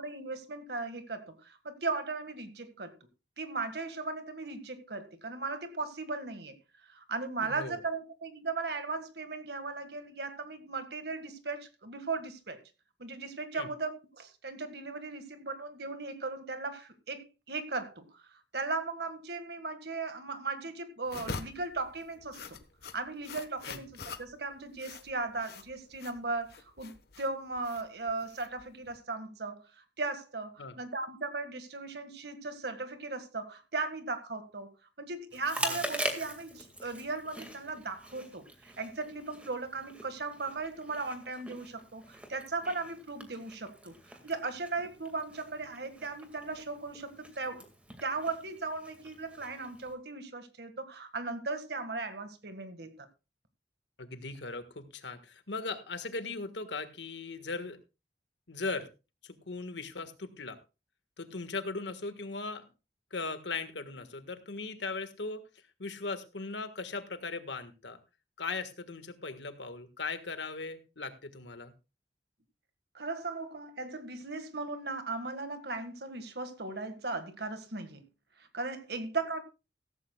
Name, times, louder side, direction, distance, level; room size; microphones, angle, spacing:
voice 1, 0.0-2.9 3.4-6.6 6.9-12.6 13.0-18.2 18.5-22.6 22.9-34.7 35.0-47.7 48.0-53.1 72.9-78.0 78.4-79.4, right 3 dB, 65° right, 1.8 m, -37 dB
voice 2, 7.4-7.8 13.5-13.7 23.6-23.8 30.6-30.7 35.6-35.8 54.0-57.8 58.5-58.9 59.2-60.6 61.2-62.7 63.1-65.4 65.8-68.0 68.4-71.7, left 3 dB, 90° left, 1.6 m, -38 dB
sound 1, 21.1-29.0, left 4 dB, 60° left, 1.2 m, -45 dB
Chewing mastication, 35.3-49.9, right 1 dB, 5° right, 1.9 m, -43 dB
15.5 x 14.5 x 2.3 m
head